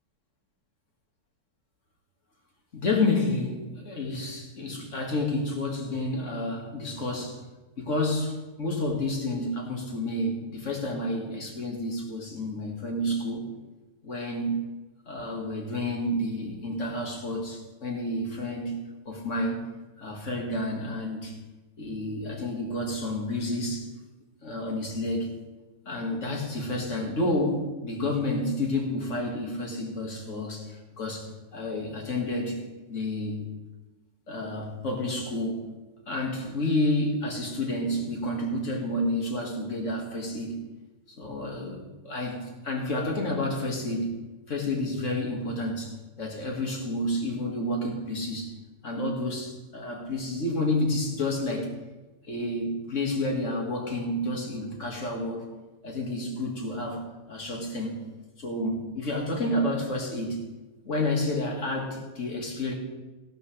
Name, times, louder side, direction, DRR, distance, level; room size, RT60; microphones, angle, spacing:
voice 1, 2.7-7.4 7.8-13.5 14.0-14.6 15.1-18.8 19.1-19.7 20.0-21.4 21.8-23.9 24.4-25.3 25.9-32.6 32.9-33.4 34.3-35.6 36.1-40.6 41.2-44.1 44.5-48.5 48.8-51.7 52.3-55.5 55.8-58.0 58.4-60.4 60.8-62.7, left 1 dB, 35° left, 1 dB, 2.2 m, -30 dB
15.0 x 12.5 x 3.4 m, 1.2 s
omnidirectional pair, 2.4 m